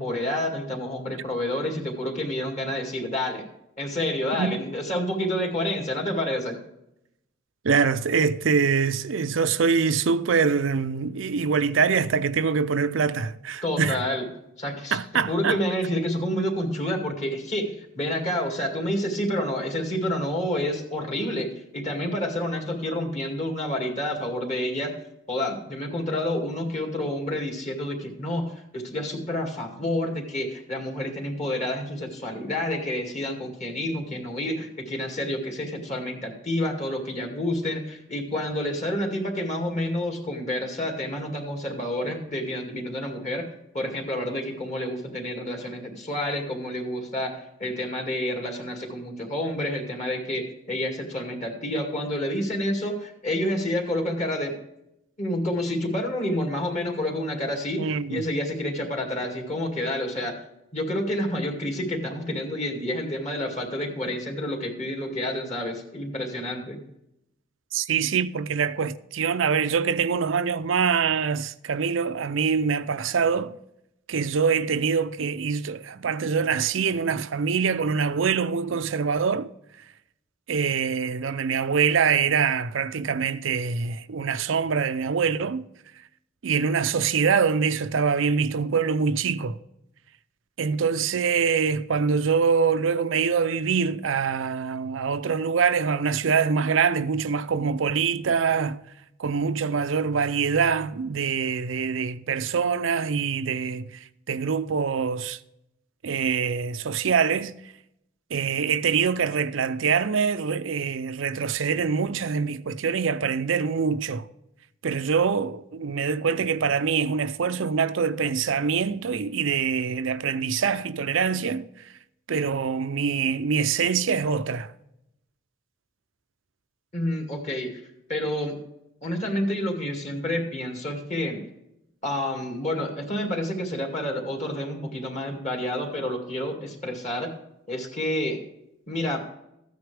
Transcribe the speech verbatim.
Coreano, necesitamos hombres proveedores y te juro que me dieron ganas de decir, dale, en serio, dale, o sea, un poquito de coherencia, ¿no te parece? Claro, este, s- yo soy súper mm, i- igualitaria hasta que tengo que poner plata. Total. O sea, que s- te juro que me van a decir que soy como medio conchuda, porque es que, ven acá, o sea, tú me dices sí, pero no, ese sí, pero no es horrible. Y también, para ser honesto, aquí rompiendo una varita a favor de ella, joda, yo me he encontrado uno que otro hombre diciendo de que no, yo estoy súper a favor de que las mujeres estén empoderadas en su sexualidad, de que decidan con quién ir, con quién no ir, que quieran ser, yo qué sé, sexualmente activas, todo lo que ellas gusten. Y cuando les sale una tipa que más o menos conversa temas no tan conservadores de, viniendo de una mujer, por ejemplo, hablar de que cómo le gusta tener relaciones sexuales, cómo le gusta el tema de relacionarse con muchos hombres, el tema de que ella es sexualmente activa. Cuando le dicen eso, ellos enseguida colocan cara de, mm, como si chuparan un limón, más o menos colocan una cara así y Mm, enseguida se quieren echar para atrás. Y es como que dale, o sea, yo creo que la mayor crisis que estamos teniendo hoy en día es el tema de la falta de coherencia entre lo que piden y lo que hacen, ¿sabes? Impresionante. sí, sí, porque la cuestión, a ver, yo que tengo unos años más, Camilo, a mí me ha pasado que yo he tenido que, y yo- aparte yo nací en una familia con un abuelo muy conservador, eh, donde mi abuela era prácticamente una sombra de mi abuelo, y en una sociedad donde eso estaba bien visto, un pueblo muy chico. Entonces, cuando yo luego me he ido a vivir a, a otros lugares, a unas ciudades más grandes, mucho más cosmopolitas, con mucha mayor variedad de, de- de personas y de, de grupos eh, sociales, eh, he tenido que replantearme, re- eh, retroceder en muchas de mis cuestiones y aprender mucho. Pero yo me doy cuenta que para mí es un esfuerzo, es un acto de pensamiento y, y de, de aprendizaje y tolerancia, pero mi, mi esencia es otra. Mm, ok, pero honestamente lo que yo siempre pienso es que, am, bueno, esto me parece que sería para otro tema un poquito más variado, pero lo quiero expresar, es que, mira,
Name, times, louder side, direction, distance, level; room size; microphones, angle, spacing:
voice 1, 0.0-3.4 3.8-6.6 13.6-14.3 14.6-15.0 15.3-24.9 25.3-43.5 43.7-54.5 55.2-57.8 58.1-60.4 60.7-66.8 126.9-127.8 128.1-128.6 129.0-131.4 132.0-137.3 137.7-138.4 138.9-139.2, left 1 dB, 35° left, 2.2 m, -29 dB
voice 2, 7.6-14.0 14.9-15.6 57.8-58.2 67.7-73.6 74.1-79.5 80.5-85.6 86.4-89.6 90.6-98.8 99.2-105.4 106.0-107.5 108.3-114.3 114.8-121.7 122.3-124.7, right 6 dB, 80° right, 0.5 m, -24 dB
14.0 x 9.3 x 3.4 m
head